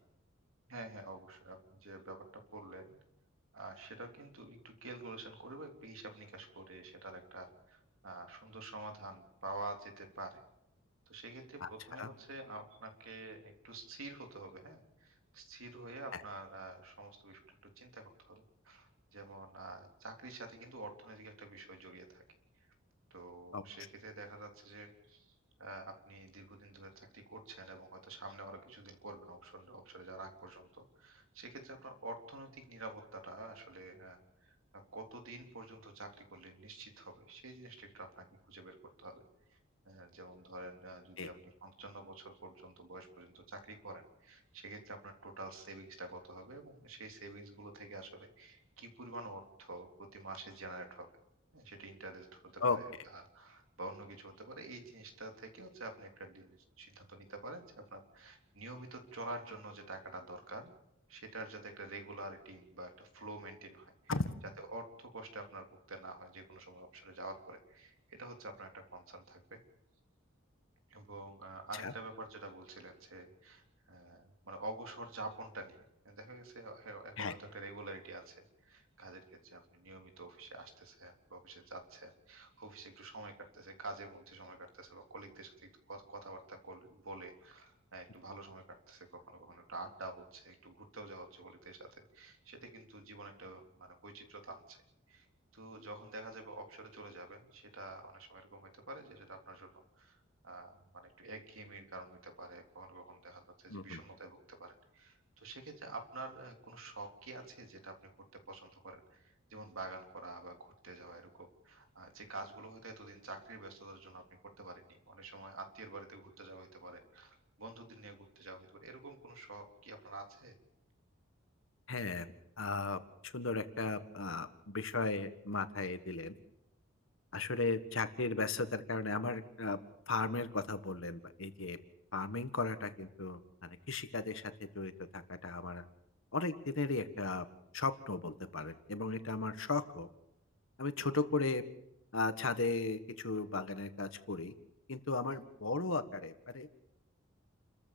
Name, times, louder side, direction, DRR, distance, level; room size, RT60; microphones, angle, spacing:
voice 1, 0.7-3.0 3.5-10.4 11.1-22.2 23.1-25.3 25.6-34.2 34.5-39.2 39.5-39.6 39.9-51.1 51.5-60.7 61.1-64.1 64.6-69.6 70.9-94.8 95.1-95.3 95.5-108.1 108.5-114.2 114.6-120.6, right 2 dB, 90° right, 4 dB, 3.6 m, -48 dB
voice 2, 103.7-104.0 121.9-126.4 127.3-129.8 130.1-131.8 132.1-135.9 136.3-137.5 137.7-140.1 140.8-141.6 142.1-144.5 144.9-146.8, left 3 dB, 75° left, 10 dB, 1.6 m, -36 dB
29.5 x 14.0 x 7.1 m, 0.81 s
head